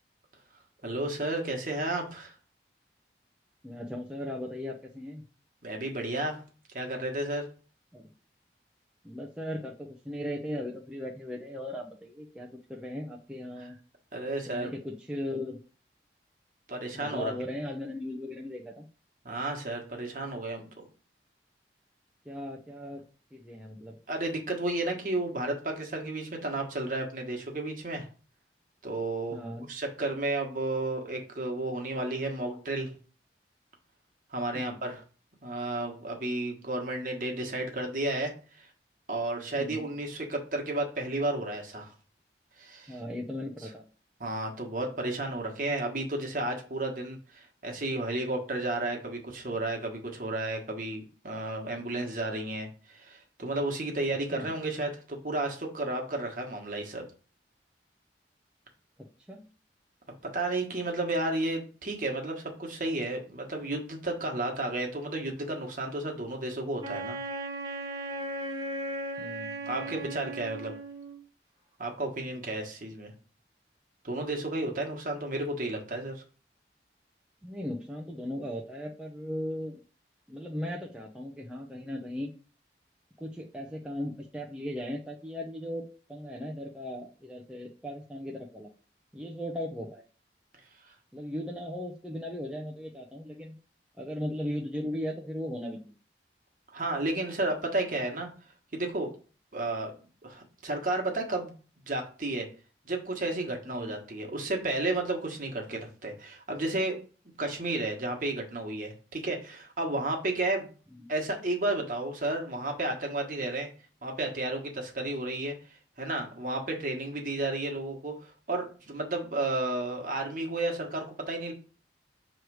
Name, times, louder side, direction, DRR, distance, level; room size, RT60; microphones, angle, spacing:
voice 1, 0.8-2.3 5.6-6.4 6.7-7.5 13.6-13.7 14.1-14.7 16.7-17.3 19.2-20.8 24.1-28.1 28.8-32.9 34.3-35.0 35.4-38.7 39.1-41.9 42.6-43.0 44.2-57.0 60.3-67.2 69.7-70.7 71.8-73.1 74.0-76.2 96.7-98.3 98.7-99.1 99.5-99.9 100.2-101.5 101.9-102.5 102.8-107.0 107.4-110.7 111.1-113.7 114.0-121.5, right 2 dB, 50° right, 2 dB, 1.3 m, -32 dB
voice 2, 3.6-5.2 7.9-8.1 9.0-13.8 14.5-15.6 16.9-18.9 22.3-23.0 23.3-23.9 29.3-29.7 34.5-34.8 39.6-39.8 42.9-43.9 54.3-54.5 59.3-59.5 69.2-69.7 77.4-79.8 80.3-82.3 83.2-88.7 89.1-90.0 91.1-93.5 94.0-95.9 103.7-103.9 110.9-111.1, left 1 dB, 5° right, -2 dB, 0.6 m, -37 dB
Wind instrument woodwind instrument, 66.8-71.2, right 1 dB, 25° right, 1.1 m, -37 dB
6.5 x 3.1 x 4.7 m, 0.38 s
head